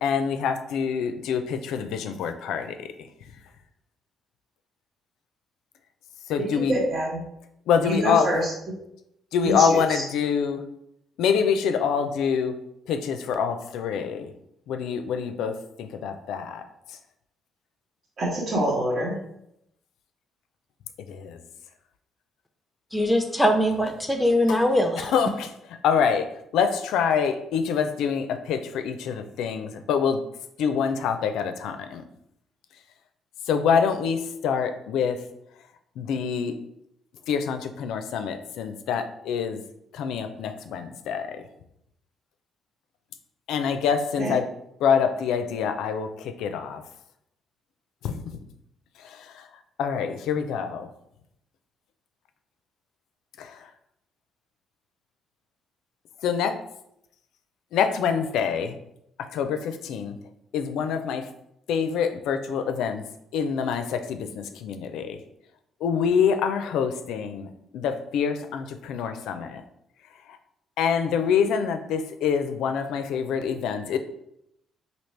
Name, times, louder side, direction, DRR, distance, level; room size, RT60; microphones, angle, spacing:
voice 1, 0.0-3.1 6.3-6.7 7.7-8.3 9.3-10.6 11.2-12.6 12.9-14.3 14.7-17.0 21.1-21.4 24.5-24.6 25.0-26.3 26.5-30.2 30.6-32.0 33.5-35.2 36.0-36.6 37.3-39.6 39.9-41.4 43.5-44.5 44.8-46.8 48.0-48.2 49.0-49.5 49.8-50.9 53.4-53.7 56.2-56.6 57.7-58.8 59.2-60.2 60.5-61.3 61.7-63.0 63.3-65.2 65.8-69.6 70.3-70.4 70.8-74.0, left 7 dB, 75° left, 8 dB, 0.4 m, -26 dB
voice 2, 6.4-7.2 7.9-8.5 9.4-10.0 18.2-19.2 44.2-44.3, right 1 dB, 55° right, -6 dB, 1.3 m, -26 dB
voice 3, 22.9-25.1, equal, 5° left, 4 dB, 0.6 m, -22 dB
4.3 x 2.8 x 3.2 m, 0.78 s
hypercardioid pair, 55°, 0 cm